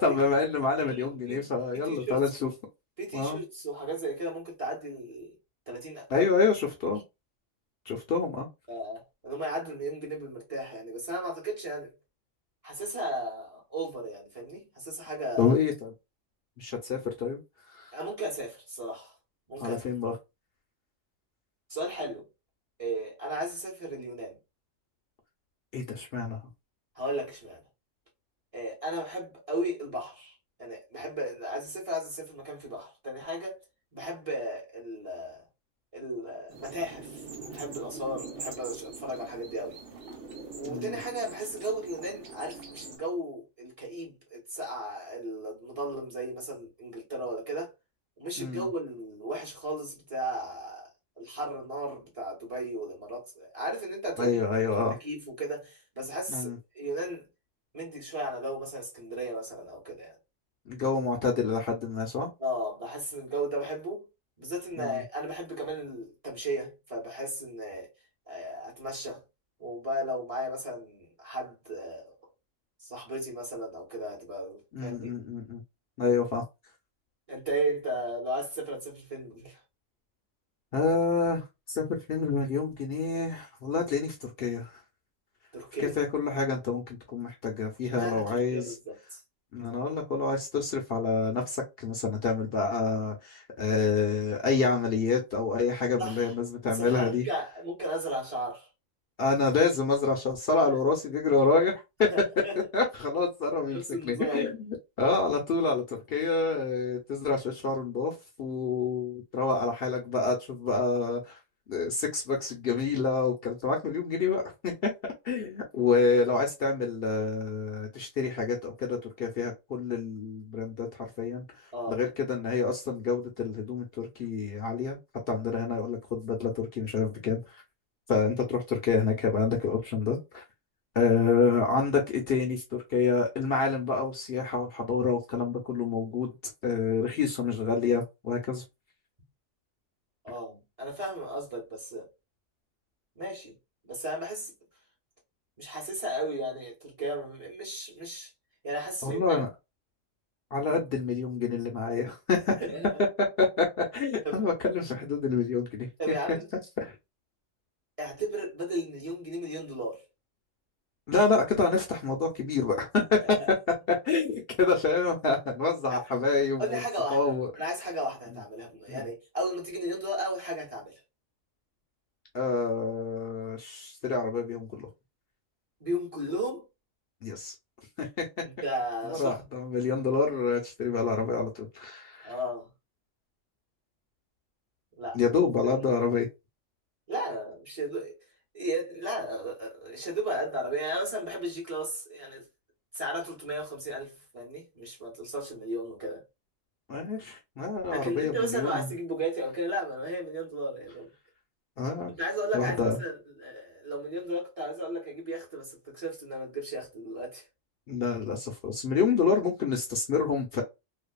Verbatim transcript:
طب بما ان معانا مليون جنيه في تي فيلا تعالى شيرتس نشوف. في تي اه شيرتس وحاجات زي كده ممكن تعدي ال تلاتين ايوه ألف. ايوه شفتهم شفتهم اه ف ان هم يعدوا المليون جنيه بالمرتاح يعني، بس انا ما اعتقدش يعني، حاسسها اوفر يعني، فاهمني؟ حاسسها طب حاجه. ايه طيب مش هتسافر طيب انا ممكن اسافر الصراحه، ممكن على فين اسافر. بقى؟ سؤال حلو. إيه، انا عايز اسافر اليونان. ايه ده اشمعنى؟ هقول لك اشمعنى. إيه، انا بحب قوي البحر يعني، بحب، عايز اسافر عايز اسافر مكان فيه بحر. تاني حاجه بحب ال المتاحف، بحب الاثار، بحب اتفرج على الحاجات دي قوي. وتاني مم. حاجة بحس جو اليونان، عارف، مش الجو الكئيب الساقع المظلم زي مثلا انجلترا ولا كده، ومش الجو مم. الوحش خالص بتاع الحر النار بتاع دبي والامارات. عارف ان انت هتلاقي ايوه ايوه في اه تكييف وكده، بس حاسس مم. اليونان مدي شوية على جو مثلا اسكندرية مثلا او كده يعني. الجو معتدل لحد ما صح؟ اه بحس ان الجو ده بحبه، بالذات ان مم. انا بحب كمان التمشية، فبحس ان آه، اتمشى. وبقى لو معايا مثلا حد، آه، صاحبتي مثلا او كده، هتبقى مم. فاهمني. مم. مم. ايوه فاهم. انت ايه، انت لو عايز تسافر هتسافر فين؟ آه سافر فين بمليون جنيه؟ والله هتلاقيني في تركيا. تركيا تركيا. فيها كل حاجة انت ممكن تكون محتاجها فيها اشمعنى لو تركيا عايز. بالظبط؟ انا اقول لك لو عايز تصرف على نفسك مثلا تعمل بقى آه اي عمليات او اي حاجة من اللي هي صح الناس صح، بتعملها دي. ممكن ممكن ازرع شعر. انا لازم ازرع عشان الصلع الوراثي بيجري ورايا. خلاص انا نفس بيمسكني. النظام. اه على طول على تركيا. آه، تزرع شوية شعر نضاف وتروق على حالك بقى تشوف بقى السكس باكس الجميلة والكلام ده معاك مليون جنيه بقى. ولو عايز تعمل آه، تشتري حاجات او كده تركيا فيها كل البراندات حرفيا. ده اه غير كده ان هي اصلا جودة الهدوم التركي عالية حتى عندنا هنا يقول لك خد بدلة تركي مش عارف بكام. فانت تروح تركيا هناك هيبقى عندك الاوبشن ده. آه عندك ايه تاني في تركيا؟ المعالم بقى والسياحة والحضارة والكلام ده كله موجود. آه رخيصة مش غالية وهكذا. اه انا فاهم قصدك، بس ماشي. بس انا بحس مش حاسسها قوي يعني تركيا، م- مش مش يعني حاسس في والله أنا على قد المليون جنيه اللي معايا. طب أنا بتكلم في حدود المليون جنيه. طب يا عم، اعتبر بدل المليون جنيه مليون دولار. لا لا كده هنفتح موضوع كبير بقى. كده فاهم هنوزع على الحبايب قول لي حاجة واحدة، والصحاب. أنا عايز حاجة واحدة هتعملها يعني، أول ما تيجي مليون دولار أول حاجة هتعملها. آه، اشتري عربية بيهم كلهم. بيهم كلهم؟ يس. أنت مرة شخص. واحدة مليون دولار تشتري بقى العربية على طول. آه لا. يا دوب على قد العربية. لا مش يدو... يا- لا مش هتبقى قد عربية يعني. أنا مثلا بحب الجي كلاس يعني، سعرها تلتمية وخمسين ألف، فاهمني؟ مش ما توصلش المليون وكده. ماشي آه لكن عربية أنت مثلا لو عايز بمليون. تجيب بوجاتي أو كده، لا، ما هي مليون دولار يعني. آه كنت عايز اقول لك، عايز واحدة. مثلا، آه، لو مليون دولار كنت عايز اقول لك اجيب يخت، بس اكتشفت ان انا ما تجيبش يخت دلوقتي. لا للأسف بس مليون دولار ممكن نستثمرهم في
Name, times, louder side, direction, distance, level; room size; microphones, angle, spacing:
voice 1, 0.0-2.5 3.1-3.4 6.1-7.0 7.9-8.5 15.4-15.9 16.6-17.4 17.7-17.9 19.6-20.1 25.7-26.4 40.7-41.0 48.4-48.7 54.2-55.0 56.3-56.6 60.7-62.3 64.8-65.0 74.7-75.6 76.0-76.4 80.7-84.7 86.0-88.6 89.5-97.3 99.2-102.1 102.7-103.8 104.0-104.5 105.0-111.4 111.7-114.9 115.2-121.4 121.9-125.0 125.3-127.4 128.1-130.4 131.0-132.6 132.9-136.3 136.6-138.6 149.0-149.5 150.5-152.6 153.4-155.9 156.8-156.9 161.1-163.4 163.9-166.8 167.1-167.5 168.9-169.0 172.3-174.9 177.2-177.5 178.0-178.3 179.1-182.3 185.1-186.3 196.9-198.9 201.8-202.1 202.5-203.0 207.9-210.6, left 4 dB, 60° left, 0.7 m, -28 dB
voice 2, 0.8-1.5 1.7-2.2 3.0-5.4 5.7-6.3 6.8-6.9 8.7-12.0 12.6-15.5 17.9-19.1 19.5-19.8 21.7-22.3 22.8-24.4 26.9-27.6 28.5-33.6 33.9-35.4 35.9-39.8 40.5-47.7 48.2-50.9 51.2-56.5 56.7-57.3 57.7-60.2 62.4-64.1 64.4-67.9 68.3-69.2 69.6-72.2 72.8-75.1 77.3-79.6 85.5-86.0 87.8-89.2 96.0-96.3 96.7-98.7 102.1-102.6 103.7-104.7 121.7-122.1 140.2-142.1 143.2-143.6 143.8-144.5 145.6-148.3 148.6-149.4 152.6-153.0 154.2-154.5 156.0-156.5 158.0-160.0 163.3-163.5 165.9-166.0 166.6-167.2 167.5-171.0 175.8-176.7 178.4-179.4 182.2-182.7 185.0-185.2 187.1-188.1 188.5-192.5 192.9-196.2 197.9-201.1 202.1-207.5, right 1 dB, 30° right, 1.1 m, -35 dB
sound 1, 36.5-43.0, right 4 dB, 70° right, 1.0 m, -43 dB
2.6 x 2.3 x 2.2 m
omnidirectional pair, 1.3 m